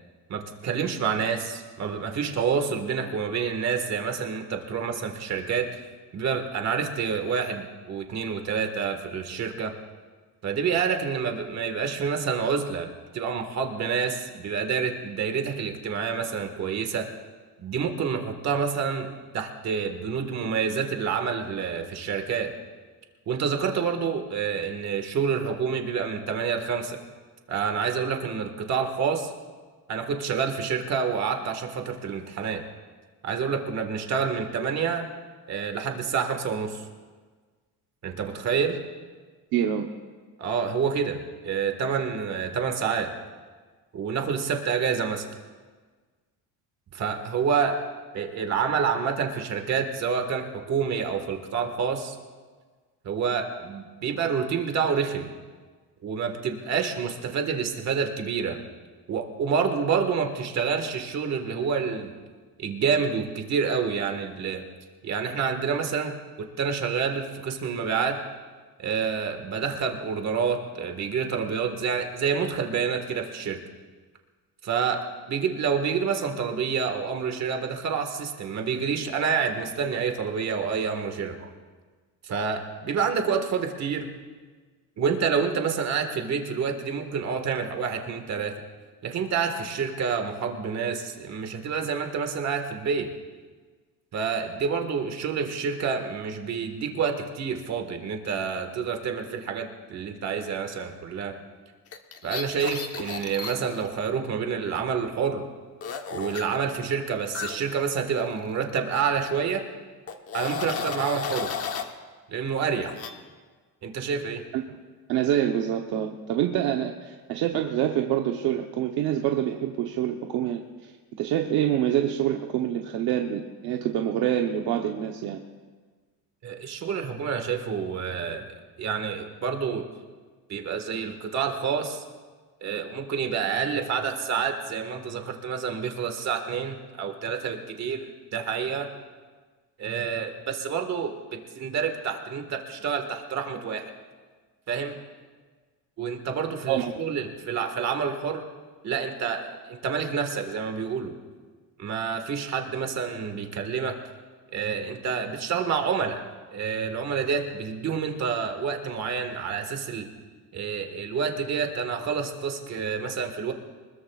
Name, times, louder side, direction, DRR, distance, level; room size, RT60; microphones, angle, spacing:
voice 1, 0.3-5.7 6.1-9.8 10.4-17.1 17.6-22.5 23.3-27.0 27.5-29.3 29.9-32.6 33.2-35.1 35.5-36.8 38.0-38.8 40.4-43.1 43.9-45.3 46.9-47.8 48.1-52.2 53.0-55.3 56.0-58.6 59.1-62.1 62.6-64.6 65.0-68.2 68.8-73.6 74.6-81.5 82.2-84.1 85.0-88.6 89.0-93.1 94.1-101.3 102.2-105.4 106.1-109.7 110.3-111.5 112.3-112.9 113.8-114.4 126.4-129.9 130.5-132.0 132.6-138.9 139.8-143.9 144.7-145.0 146.0-148.4 148.8-151.1 151.8-154.0 154.5-156.2 156.5-160.1 160.5-163.5, right 6 dB, 45° right, 5 dB, 1.7 m, -28 dB
voice 2, 39.5-39.9 114.5-114.8 115.1-120.6 121.2-125.4 146.7-146.9, right 11 dB, 80° right, 3 dB, 1.0 m, -26 dB
sound 1, 101.9-103.9 105.8-106.4 107.3-108.7 109.0-109.2 110.1-111.9 112.8-113.1, left 7 dB, 40° left, 1.1 m, -33 dB
24.5 x 21.0 x 2.4 m, 1.4 s
cardioid pair, 150°, 37 cm